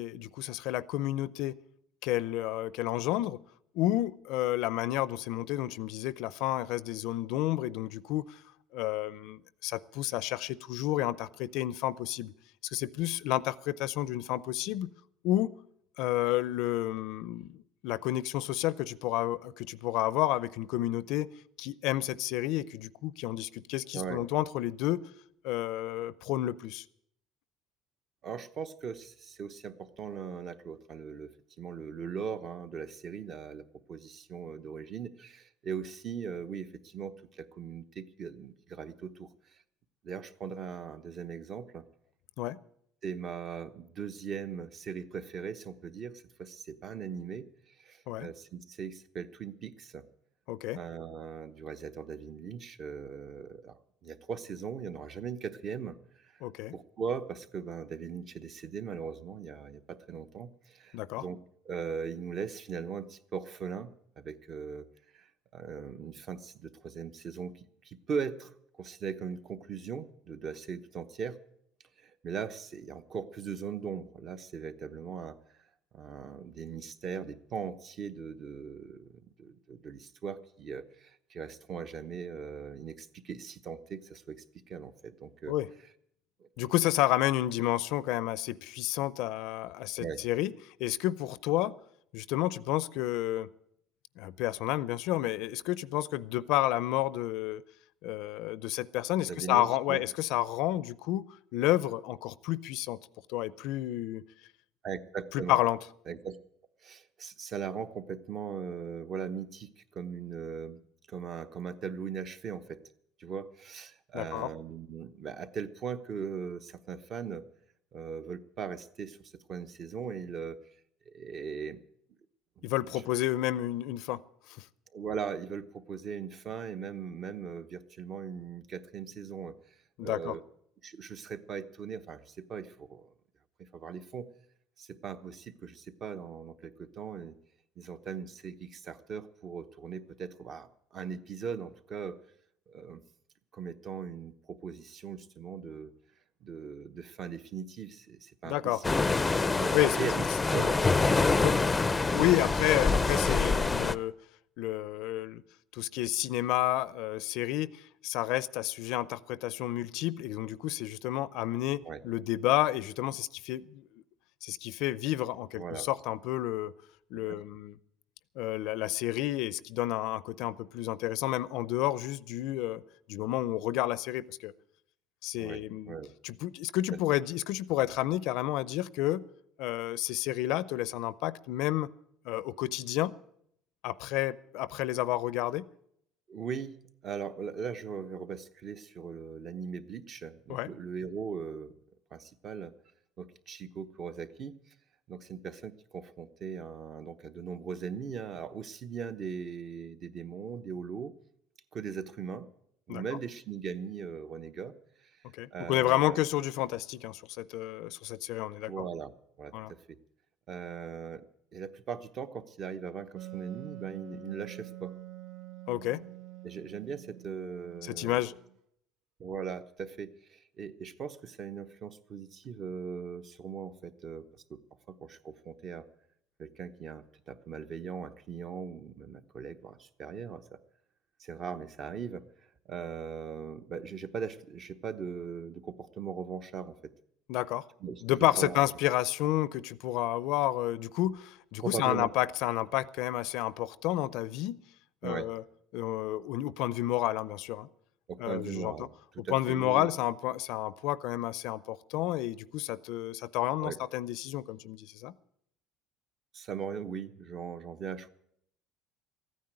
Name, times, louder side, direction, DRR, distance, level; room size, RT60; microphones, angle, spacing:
voice 1, 0.0-1.6 2.0-3.4 3.7-8.4 8.7-12.3 12.6-14.9 15.2-15.5 16.0-21.3 21.6-25.0 25.4-26.8 42.4-42.6 48.1-48.3 50.5-50.8 56.4-56.7 60.9-61.2 85.5-85.7 86.6-91.7 92.1-93.5 94.2-97.6 98.0-103.0 103.3-104.2 105.3-105.8 114.1-114.5 122.6-124.2 124.5-124.7 130.0-130.3 148.4-148.8 149.7-150.1 151.4-151.5 152.1-154.1 154.6-155.4 155.7-163.9 164.4-166.7 167.1-167.7 168.4-172.8 173.1-174.5 175.2-176.0 176.2-179.2 179.6-181.9 182.2-183.1 183.8-185.6 190.5-190.7 202.9-203.0 205.3-208.7 209.5-209.7 215.7-216.0 217.9-218.3 237.3-237.6 238.0-244.6 245.0-245.4 245.7-247.7 248.2-248.7 249.3-255.1, left 15 dB, 75° left, 20 dB, 0.5 m, -30 dB
voice 2, 23.9-24.2 28.2-31.3 31.6-39.3 40.0-41.8 43.0-50.0 50.7-56.0 56.2-56.3 56.7-61.4 61.6-63.9 64.2-64.9 65.1-68.5 68.8-71.4 72.0-75.4 75.9-79.1 79.4-85.5 86.4-86.5 90.0-90.2 99.2-100.0 104.8-105.6 106.1-106.4 106.8-112.8 113.2-117.4 117.9-120.6 121.1-121.8 122.6-123.0 124.9-129.5 130.0-130.4 130.8-133.1 133.6-134.3 134.8-137.4 137.8-142.2 142.7-143.0 143.5-145.9 146.4-149.0 149.5-150.2 150.5-150.8 151.1-151.7 152.1-152.2 161.8-162.0 165.5-165.9 175.4-176.1 186.3-186.8 187.0-191.7 192.1-192.7 193.2-194.5 195.1-201.1 201.7-202.5 202.9-204.7 205.0-205.1 205.5-206.2 208.7-209.1 209.4-210.0 210.5-211.3 211.5-215.0 216.4-218.2 219.2-224.6 224.9-225.8 226.4-230.6 231.2-232.3 232.7-236.9 237.8-238.6 241.6-242.1 245.0-245.3 248.1-248.9 249.1-249.9 253.6-253.8 256.3-258.1, right 6 dB, 45° right, 10 dB, 1.0 m, -39 dB
sound 1, 148.8-153.9, left 3 dB, 15° left, 0.5 m, -26 dB
Wind instrument woodwind instrument, 213.1-218.5, right 15 dB, 70° right, 0.6 m, -46 dB
14.5 x 9.5 x 8.9 m, 0.70 s
cardioid pair, 125°, 0 cm